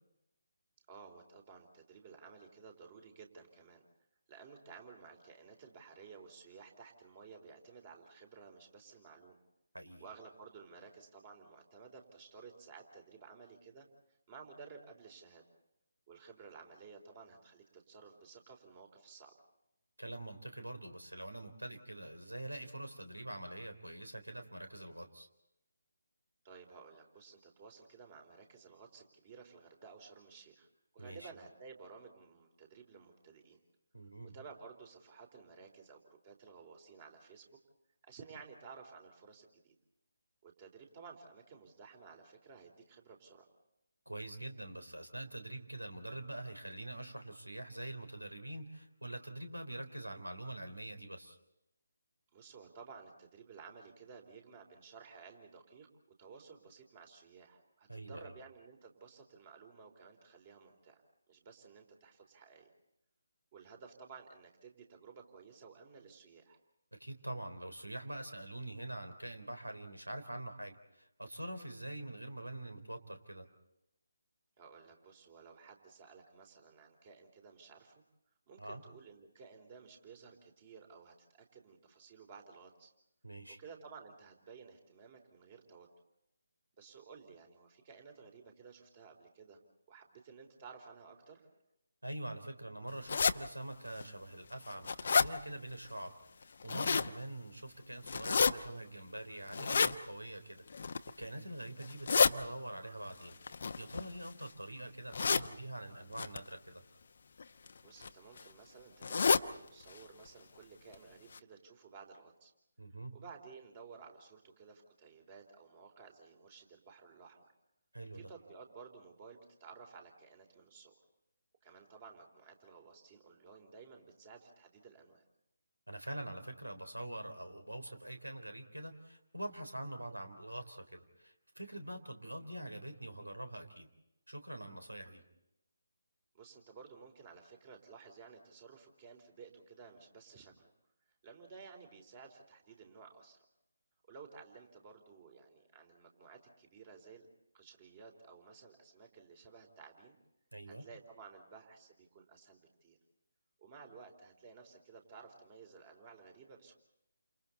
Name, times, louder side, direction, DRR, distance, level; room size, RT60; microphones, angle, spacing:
voice 1, 0.9-3.8 4.3-9.4 10.0-13.9 14.3-15.4 16.1-19.3 26.4-30.7 30.9-33.6 34.3-37.5 38.0-39.7 40.4-43.5 52.3-55.9 56.2-61.0 61.3-62.7 63.5-66.6 74.6-78.0 78.5-82.9 83.6-85.9 86.8-89.6 89.9-91.6 107.8-112.5 113.1-117.5 118.1-120.9 121.6-125.2 136.3-140.7 141.2-143.4 144.1-147.3 147.5-150.1 150.7-153.0 153.6-156.7, right 5 dB, 30° right, 4 dB, 4.1 m, -55 dB
voice 2, 9.7-10.1 20.0-25.3 31.0-31.3 33.9-34.3 44.1-51.4 57.9-58.4 66.9-73.5 78.6-78.8 83.2-83.6 92.0-96.1 96.4-100.6 101.2-103.4 103.8-106.8 112.8-113.2 117.9-118.3 125.9-133.9 134.3-135.2 150.5-150.8, right 1 dB, 85° right, 7 dB, 4.0 m, -45 dB
sound 1, 93.1-93.4 94.0-94.1 94.5-95.3 96.4-97.1 98.1-98.5 99.5-99.9 100.7-101.1 101.8-102.3 103.4-104.4 105.1-105.5 106.2-106.4 107.4-107.7 108.0-108.1 108.4-108.5 109.0-109.5 109.9-110.0 110.3-110.4 110.9-111.0 111.3-111.4, left 5 dB, 50° left, 0.9 m, -29 dB
30.0 x 28.5 x 4.2 m, 0.85 s
figure-of-eight pair, 150°, 0 cm